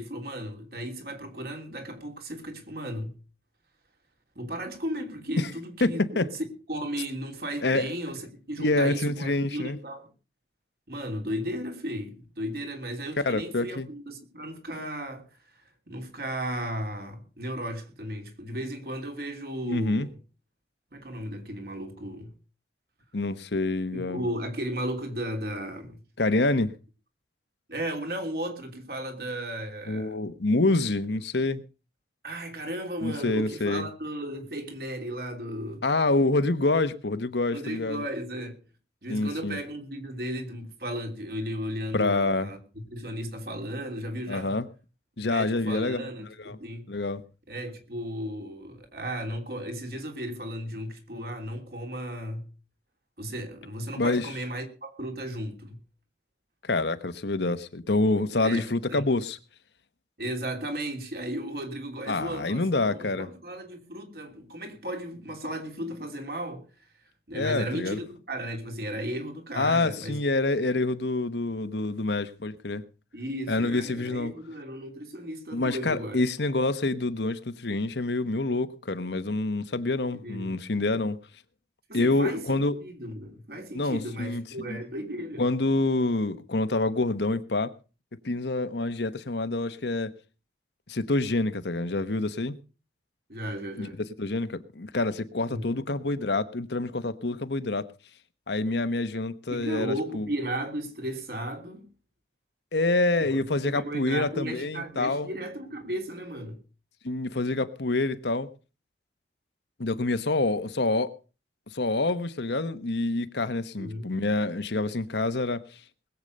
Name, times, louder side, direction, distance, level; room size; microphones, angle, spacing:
voice 1, 0.0-3.1 4.3-10.1 10.9-20.1 20.9-22.3 23.9-26.0 27.7-30.3 32.2-35.8 37.5-38.6 39.0-42.6 42.9-44.5 45.2-46.9 47.5-52.5 53.2-55.8 58.3-59.0 60.2-66.7 67.3-70.2 73.1-76.2 80.1-80.5 81.9-85.5 93.3-94.0 95.5-95.7 99.5-101.9 103.2-106.6 113.8-114.1, equal, 55° right, 3.1 m, -35 dB
voice 2, 5.8-6.3 7.6-7.9 8.6-9.8 13.2-13.9 19.7-20.1 23.1-24.2 26.2-26.7 29.9-31.6 33.0-33.9 35.8-38.0 39.1-39.6 41.9-42.5 44.3-44.7 45.2-46.1 46.4-46.6 46.9-47.2 54.0-54.3 56.6-59.4 62.1-63.3 67.3-68.0 69.6-72.8 73.5-74.3 75.5-81.2 81.9-82.7 83.7-84.8 85.4-87.7 88.2-90.1 90.9-92.6 93.8-93.9 94.2-97.9 98.5-100.3 102.7-105.3 107.0-108.5 109.8-111.1 111.7-115.6, left 2 dB, 75° left, 1.1 m, -27 dB
20.5 x 8.2 x 5.3 m
head